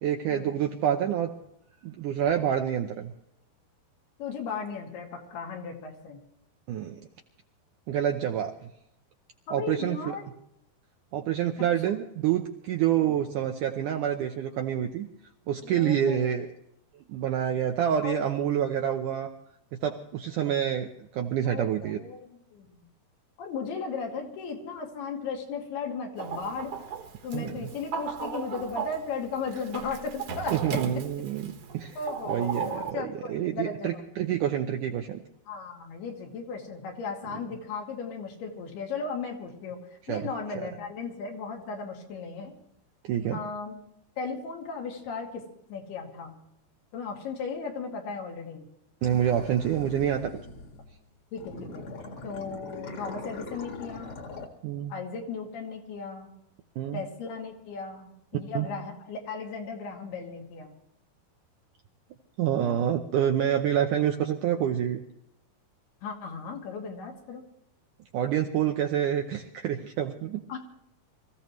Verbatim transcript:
एक है दुग्ध उत्पादन और दूसरा है बाढ़ नियंत्रण। तुझे बाढ़ नियंत्रण पक्का हंड्रेड परसेंट। गलत जवाब। ऑपरेशन ऑपरेशन फ्लड दूध की जो समस्या थी ना हमारे देश में, जो कमी हुई थी, उसके लिए बनाया गया था। और ये अमूल वगैरह हुआ, ये सब उसी समय कंपनी सेटअप हुई थी। और मुझे लग रहा था कि इतना आसान प्रश्न है, फ्लड मतलब बाढ़, तो मैं तो इसीलिए पूछती कि मुझे तो पता है फ्लड का मतलब बाढ़। वही है, ये trick tricky question tricky question हाँ ये ट्रिकी क्वेश्चन था कि आसान दिखा के तुमने मुश्किल पूछ लिया। चलो अब मैं पूछती हूँ, ये नॉर्मल है, बैलेंस है, बहुत ज्यादा मुश्किल नहीं है। ठीक है। टेलीफोन का आविष्कार किसने किया था? तुम्हें ऑप्शन चाहिए या तुम्हें पता है ऑलरेडी? नहीं, मुझे ऑप्शन चाहिए, मुझे नहीं आता कुछ। ठीक है ठीक है। तो थॉमस एडिसन ने किया, आइजैक न्यूटन ने किया, टेस्ला ने किया, या ग्राहम अलेक्जेंडर ग्राहम बेल ने किया? हाँ, तो मैं अपनी लाइफलाइन यूज कर सकता हूँ कोई सी? हाँ हाँ हाँ करो, बिंदास करो। ऑडियंस पोल कैसे करेंगे अपन?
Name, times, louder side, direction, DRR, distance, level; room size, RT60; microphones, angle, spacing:
voice 1, 0.0-1.3 1.8-3.1 6.7-7.0 7.9-8.7 9.5-10.2 11.1-15.1 15.5-16.5 17.1-19.3 19.8-22.0 27.3-27.7 30.5-32.0 32.3-35.2 37.3-37.4 40.1-40.3 40.6-40.7 43.0-43.4 49.0-50.4 54.6-54.9 56.8-57.0 58.5-58.7 62.4-65.0 68.1-70.4, right 10 dB, 80° right, 4 dB, 1.8 m, -27 dB
voice 2, 4.2-6.2 9.5-10.2 13.0-13.1 15.6-16.4 18.0-18.2 21.5-22.8 23.4-26.7 27.2-30.8 32.0-34.1 35.5-39.8 40.1-42.5 43.3-43.7 44.2-45.4 45.7-46.4 46.9-48.7 51.3-51.9 52.2-54.2 54.9-56.3 56.9-60.8 66.0-67.4 70.5-70.6, left 5 dB, 80° left, 0 dB, 4.3 m, -36 dB
Chicken rooster, 26.2-32.9, right 6 dB, 60° right, 2.4 m, -36 dB
sound 1, 49.0-51.0 51.4-54.5, left 2 dB, 45° left, 2.2 m, -41 dB
25.0 x 15.5 x 3.1 m, 0.79 s
omnidirectional pair, 4.6 m